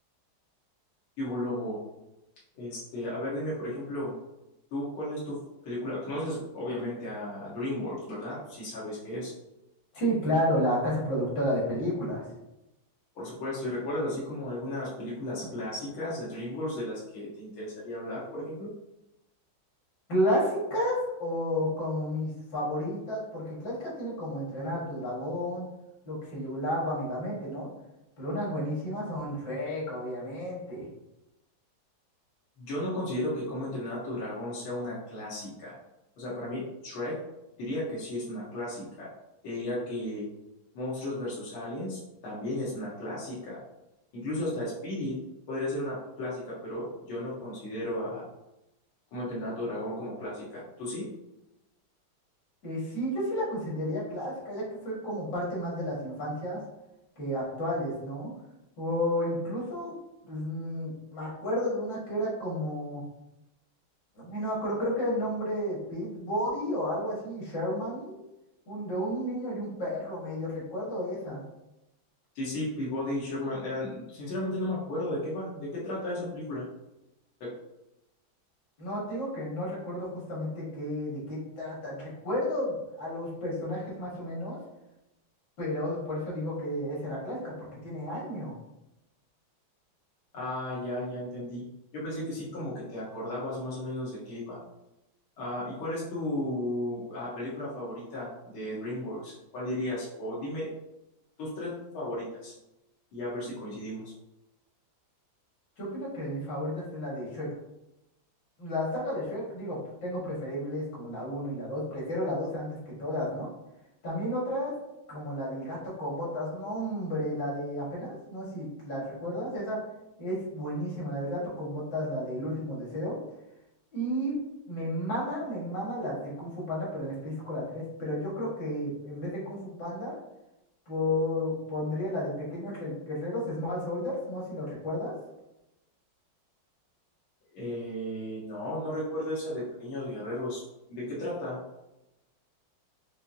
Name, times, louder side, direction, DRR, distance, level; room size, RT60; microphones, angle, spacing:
voice 1, 1.2-1.8 2.6-4.1 4.7-5.4 5.6-9.3 13.2-18.7 32.6-35.8 36.2-37.2 37.6-39.1 39.4-40.3 40.7-43.6 44.1-45.2 45.5-48.2 49.1-51.1 72.4-76.7 77.4-77.5 90.3-91.6 91.9-94.6 95.4-100.7 101.4-102.5 103.1-104.1 137.5-140.6 140.9-141.6, left 1 dB, 90° left, -7 dB, 2.1 m, -34 dB
voice 2, 9.9-12.2 20.1-25.7 26.1-27.7 28.2-30.9 52.6-56.6 57.2-58.3 58.8-59.9 60.2-63.0 64.2-68.2 68.7-71.4 78.8-84.6 85.6-87.5 87.8-88.5 105.8-107.5 108.6-113.5 114.0-114.7 115.1-119.8 120.2-123.2 123.9-124.3 124.7-130.2 130.9-135.1, equal, 60° left, -5 dB, 2.2 m, -32 dB
5.5 x 2.8 x 2.7 m, 0.91 s
omnidirectional pair, 2.2 m